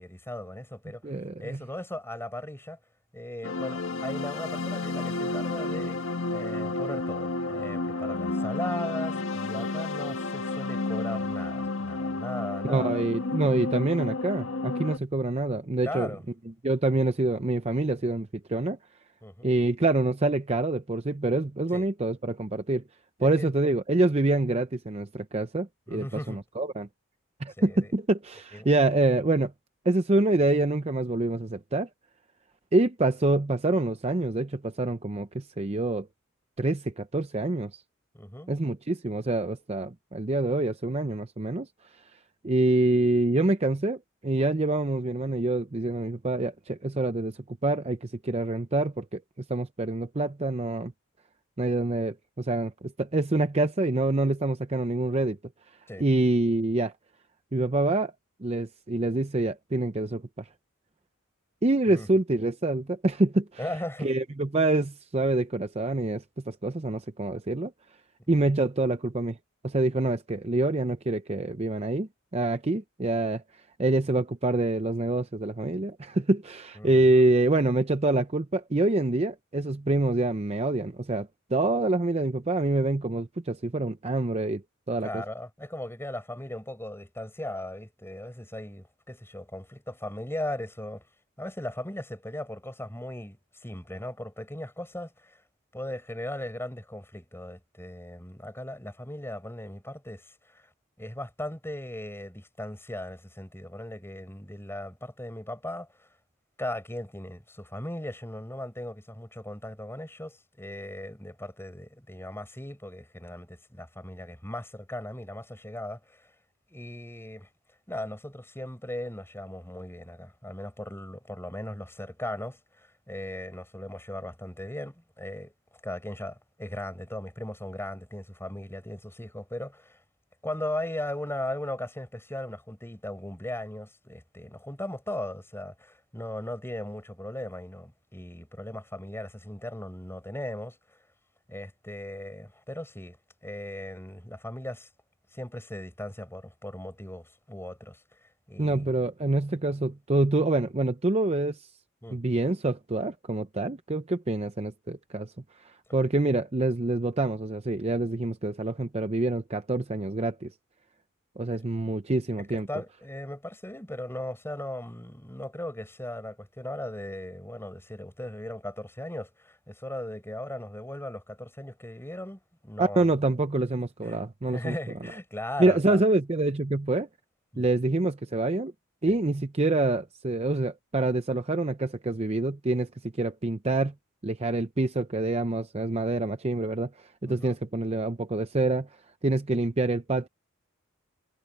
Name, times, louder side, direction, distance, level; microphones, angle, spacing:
voice 1, 0.0-2.8 3.1-6.0 6.3-13.1 15.8-16.2 19.2-19.5 21.7-21.9 23.2-23.5 25.9-26.4 27.6-27.9 28.5-28.7 38.1-38.5 55.9-56.1 61.9-62.1 63.6-64.1 68.3-68.5 76.8-77.2 85.0-91.0 91.4-95.4 95.7-100.7 101.0-106.1 106.6-116.3 116.7-117.5 117.9-125.5 125.8-130.0 130.4-141.0 141.5-143.2 143.4-144.9 145.3-148.9 152.0-152.2 162.4-173.2 174.0-174.2 174.5-176.0 177.5-177.7 179.1-179.2 187.2-187.6, left 1 dB, 10° left, 7.9 m, -38 dB
voice 2, 1.0-1.6 12.6-16.1 16.6-18.8 19.4-22.8 23.2-26.9 27.4-29.5 29.8-31.9 32.7-36.1 36.6-37.8 38.5-41.7 42.4-49.2 49.5-50.9 51.6-55.4 56.0-56.9 57.5-58.1 58.4-60.4 61.6-63.4 64.0-67.7 68.3-69.4 69.6-73.4 73.8-84.6 84.9-85.2 148.6-151.6 152.1-155.3 155.9-160.5 161.4-162.7 172.8-174.7 175.6-177.1 177.6-178.7 179.0-183.9 184.2-186.9 187.2-188.9 189.2-190.3, right 2 dB, 30° right, 0.7 m, -26 dB
sound 1, 3.4-15.0, left 2 dB, 65° left, 1.5 m, -31 dB
head